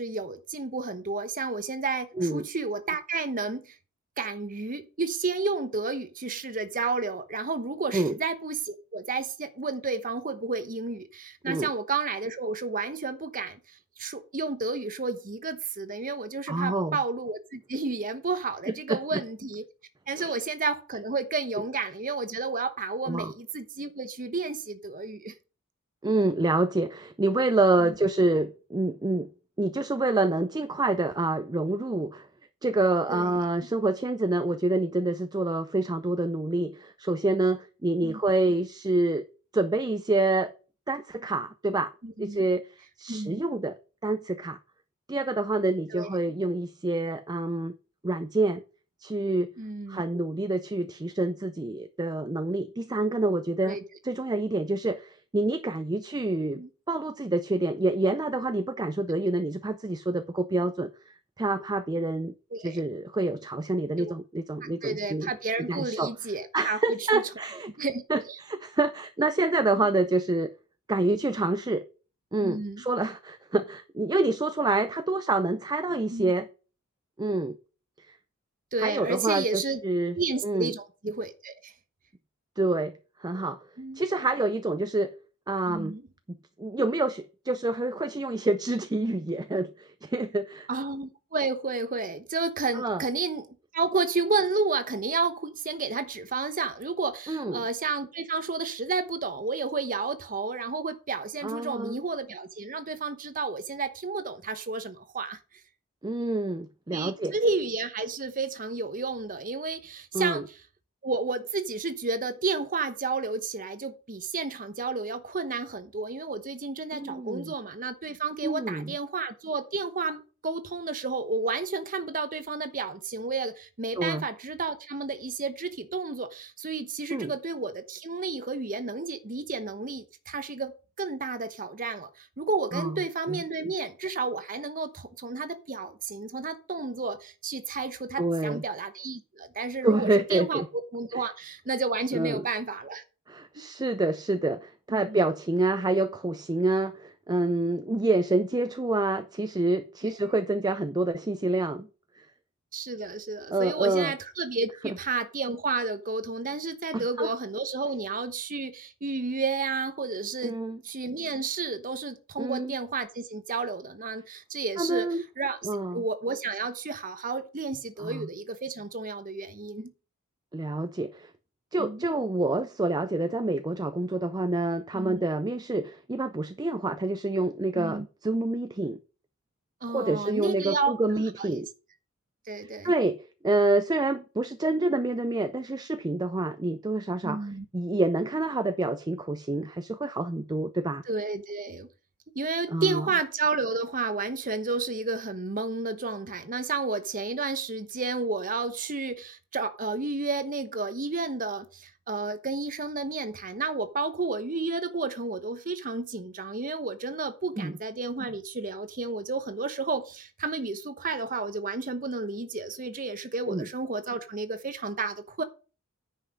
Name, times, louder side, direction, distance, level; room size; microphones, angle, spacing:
voice 1, 0.0-3.7 4.2-13.6 14.0-19.6 20.1-25.3 27.8-27.9 33.1-33.4 38.0-38.2 42.0-42.4 43.1-43.4 45.9-46.1 49.6-50.0 53.6-53.8 56.5-56.7 62.5-62.8 64.0-64.1 64.8-67.2 67.8-68.0 68.3-68.4 69.7-69.8 72.4-72.8 76.1-76.3 78.7-79.8 80.2-81.7 83.8-84.0 85.7-86.1 90.7-93.4 93.7-105.4 106.9-110.5 111.0-140.6 140.9-143.0 143.5-143.6 144.9-145.2 150.0-150.3 152.7-160.6 160.8-165.1 165.4-165.6 165.9-169.9 171.8-172.0 174.9-175.2 177.8-178.1 179.8-181.6 182.5-182.9 187.2-187.6 191.1-191.9 192.3-215.4, right 4 dB, 40° right, 1.0 m, -31 dB
voice 2, 2.2-2.5 7.9-8.1 11.5-11.7 16.5-17.0 18.7-19.2 20.2-20.3 23.1-23.3 26.0-29.3 29.6-32.3 32.6-39.2 39.5-40.5 40.9-41.9 42.2-43.7 44.0-44.6 45.1-47.8 48.0-48.6 49.0-49.5 49.9-53.8 54.0-56.6 56.9-62.3 62.6-65.3 65.7-66.1 66.5-67.7 68.1-68.2 68.5-70.5 70.9-71.8 72.3-76.5 77.2-77.6 78.1-78.2 78.8-80.2 80.4-80.7 82.6-83.6 83.9-85.1 85.5-85.9 86.3-90.7 92.7-93.0 97.3-97.6 101.4-102.0 106.0-107.3 110.1-110.4 116.9-117.5 118.4-118.9 124.0-124.2 127.1-127.3 132.7-133.0 133.3-133.7 138.2-138.6 139.8-140.7 141.1-141.2 142.1-142.5 143.3-151.9 152.2-152.3 153.5-154.1 154.8-155.0 156.9-157.3 160.4-160.8 162.4-162.8 164.8-165.2 165.6-166.0 168.0-168.3 170.5-171.3 171.7-179.0 179.9-181.7 182.6-187.4 187.7-191.0 192.7-193.1 207.6-207.8 213.5-213.7, right 2 dB, 20° right, 0.5 m, -27 dB
9.9 x 5.6 x 5.3 m
head